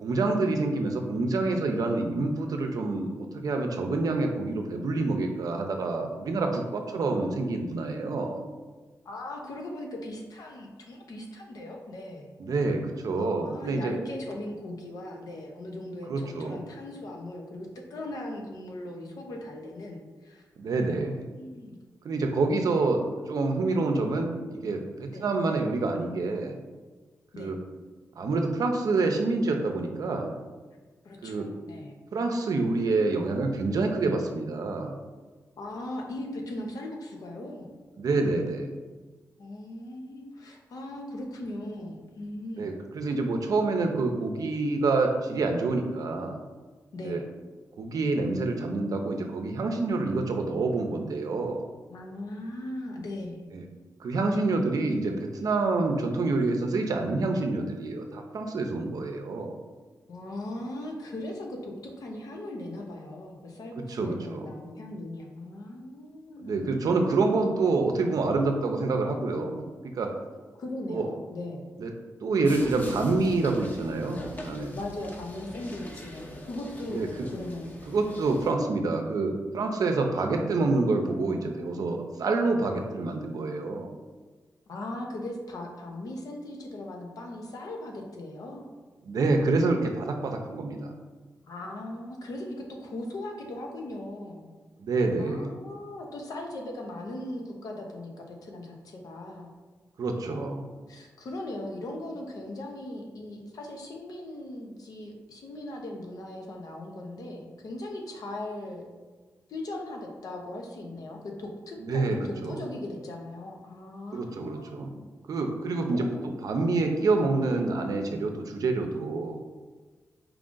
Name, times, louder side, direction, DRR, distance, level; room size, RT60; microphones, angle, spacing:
voice 1, 0.0-8.4 12.4-13.9 16.1-16.6 20.6-21.3 22.0-26.5 27.4-27.6 28.2-30.3 31.2-31.5 32.1-34.9 38.0-38.7 42.6-46.4 47.0-47.2 47.8-51.6 53.5-53.6 54.0-59.6 63.9-64.5 66.4-70.1 70.9-71.1 71.8-71.9 72.2-74.7 76.9-77.3 77.9-83.9 89.0-90.9 94.8-95.5 100.0-100.6 111.8-112.2 112.4-112.6 114.1-114.9 115.3-119.4, right 3 dB, 70° right, 4 dB, 0.6 m, -27 dB
voice 2, 5.8-6.1 6.8-7.2 9.0-12.3 13.1-21.0 21.3-21.8 25.1-25.3 27.3-27.5 31.0-31.9 35.6-37.7 39.4-42.7 46.9-47.2 51.9-53.4 60.1-66.7 70.5-71.7 74.7-77.8 81.1-82.0 84.7-88.6 91.4-94.4 95.2-99.5 100.3-100.5 100.9-108.9 109.5-115.1 115.9-116.3, left 1 dB, 75° left, 1 dB, 0.8 m, -39 dB
sound 1, 72.4-78.5, left 1 dB, 25° left, 0.7 m, -43 dB
4.7 x 2.5 x 3.7 m, 1.3 s
cardioid pair, 65°, 6 cm